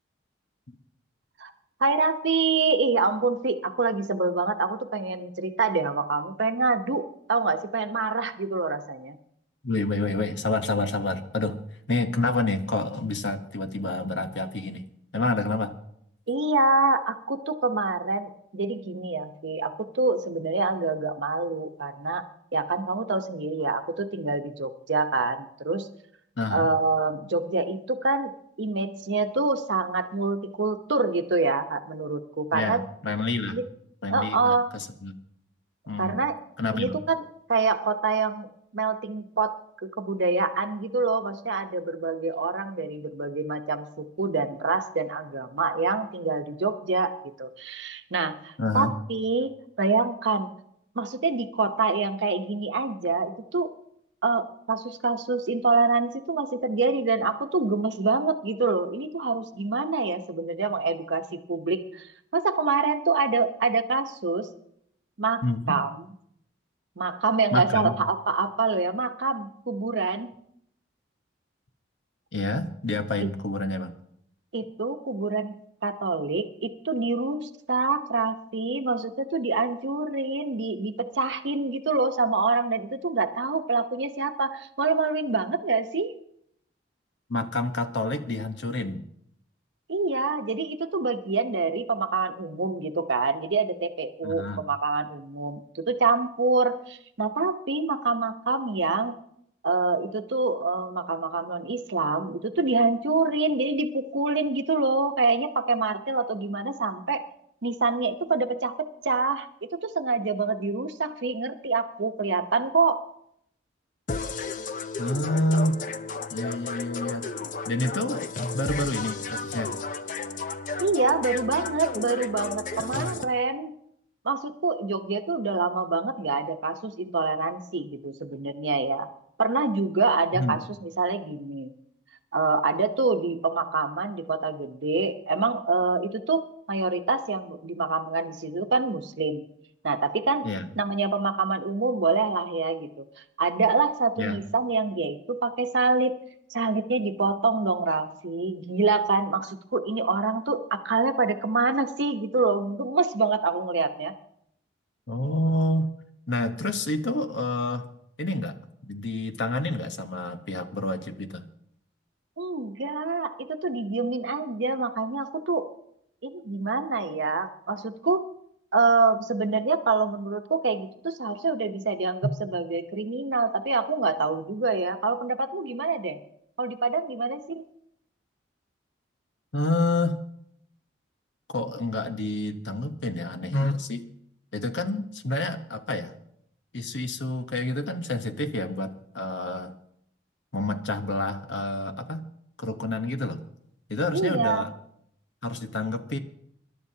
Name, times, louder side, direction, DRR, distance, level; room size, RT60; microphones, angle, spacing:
voice 1, 1.8-7.0 7.3-9.2 16.3-22.2 22.5-25.9 26.5-28.3 28.6-32.8 33.5-33.6 34.1-34.7 36.0-36.3 36.7-37.2 37.5-39.5 39.8-50.5 50.9-53.7 54.2-64.5 65.2-66.0 67.0-70.3 73.2-73.3 74.5-75.6 75.8-86.2 89.9-99.1 99.6-107.2 107.6-109.5 109.8-113.0 120.8-123.7 124.2-129.1 129.4-131.7 132.3-139.4 139.8-140.5 140.8-143.0 143.4-146.1 146.5-154.1 162.4-165.7 166.2-168.2 168.7-176.2 176.6-177.6 194.1-194.7, right 4 dB, 80° right, 8 dB, 0.9 m, -26 dB
voice 2, 9.6-11.6 11.9-14.8 15.1-15.8 26.4-26.7 32.5-33.6 34.0-35.1 35.9-36.2 36.6-37.0 48.6-48.9 65.4-65.7 67.5-67.9 72.3-74.0 87.3-89.0 94.2-94.6 115.0-115.8 116.3-117.2 117.7-119.8 130.3-130.6 140.4-140.7 144.2-144.4 155.1-155.9 156.3-157.9 158.2-158.5 158.8-161.5 179.5-180.2 181.5-184.1 184.5-186.1 186.7-189.7 190.5-192.2 192.6-193.4 193.9-194.7 195.4-196.2, left 2 dB, 80° left, 8 dB, 1.0 m, -28 dB
sound 1, 114.1-123.2, left 4 dB, 45° left, 0.6 m, -33 dB
25.0 x 11.5 x 2.8 m, 0.71 s
head